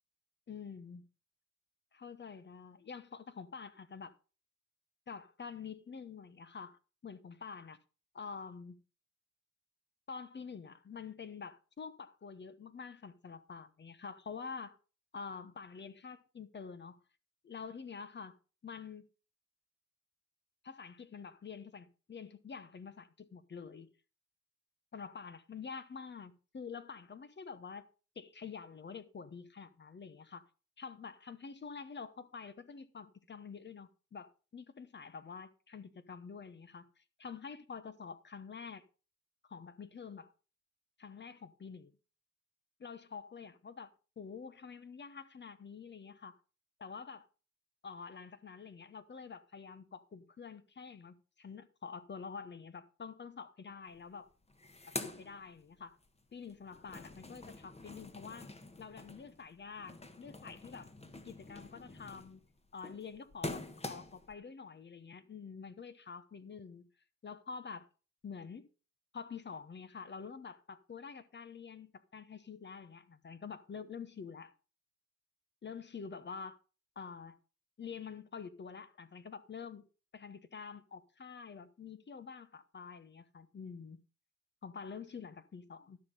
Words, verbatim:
อืมเข้าใจได้อย่างของแต่ของป่านอาจจะแบบกลับกันนิดนึงอะไรอย่างเงี้ยค่ะเหมือนของป่านอ่ะเอ่อตอนปีหนึ่งอ่ะมันเป็นแบบช่วงปรับตัวเยอะมากๆสำสำหรับป่านอะไรเงี้ยค่ะเพราะว่าเอ่อป่านเรียนภาคอินเตอร์เนาะแล้วทีเนี้ยค่ะมันภาษาอังกฤษมันแบบเรียนภาษาเรียนทุกอย่างเป็นภาษาอังกฤษหมดเลยสำหรับป่านอะมันยากมากคือแล้วป่านก็ไม่ใช่แบบว่าเด็กขยันหรือว่าเด็กหัวดีขนาดนั้นอะไรอย่างเลยค่ะทำแบบทำให้ช่วงแรกที่เราเข้าไปแล้วก็จะมีความกิจกรรมมันเยอะด้วยเนาะแบบนี่ก็เป็นสายแบบว่าทำกิจกรรมด้วยอะไรอย่างเงี้ยค่ะทำให้พอจะสอบครั้งแรกของแบบมิดเทอมแบบครั้งแรกของปีหนึ่งเราช็อกเลยอะว่าแบบโหทำไมมันยากขนาดนี้อะไรอย่างเงี้ยค่ะแต่ว่าแบบ อ๋อหลังจากนั้นอะไรเงี้ยเราก็เลยแบบพยายามเกาะกลุ่มเพื่อนแค่อย่างน้อยฉันขอเอาตัวรอดอะไรเงี้ยแบบต้องต้องสอบให้ได้แล้วแบบแบบสอบให้ได้อย่างเงี้ยค่ะปีหนึ่งสำหรับป่านอ่ะมันก็เลยจะทัฟนิดนึงเพราะว่าเราดันเลือกสายยากเลือกสายที่แบบกิจกรรมก็จะทำเอ่อเรียนก็ขอขอขอไปด้วยหน่อยอะไรเงี้ยอืมมันก็เลยทัฟนิดนึงแล้วพอแบบเหมือนพอปีสองเนี่ยค่ะเราเริ่มแบบปรับตัวได้กับการเรียนกับการใช้ชีวิตแล้วอย่างเงี้ยหลังจากนั้นก็แบบเริ่มเริ่มชิลแล้ว เริ่มชิลแบบว่าเอ่อเรียนมันพออยู่ตัวแล้วหลังจากนั้นก็แบบเริ่มไปทำกิจกรรมออกค่ายแบบมีเที่ยวบ้างปะปายอะไรอย่างเงี้ยค่ะอืมของปานเริ่มชิลหลังจากปีสอง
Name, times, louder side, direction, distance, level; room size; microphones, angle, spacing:
voice 1, 0.5-1.1 1.9-4.1 5.1-7.8 8.1-8.8 10.1-14.8 15.1-17.0 17.4-18.4 18.6-19.1 20.6-23.9 24.9-27.9 28.2-30.4 30.8-38.8 39.5-40.3 41.0-41.9 42.8-46.4 46.8-47.3 47.8-54.3 54.9-56.0 56.3-58.5 58.8-60.9 61.2-62.4 62.7-66.9 67.2-67.9 68.2-68.7 69.1-74.5 75.6-76.6 77.0-77.4 77.8-79.8 80.1-84.0 84.6-86.0, left 5 dB, 35° left, 1.0 m, -47 dB
sound 1, 53.9-54.0 54.3-56.1 56.4-64.3, left 2 dB, 20° left, 1.4 m, -46 dB
12.5 x 5.6 x 5.3 m
cardioid pair, 70°, 29 cm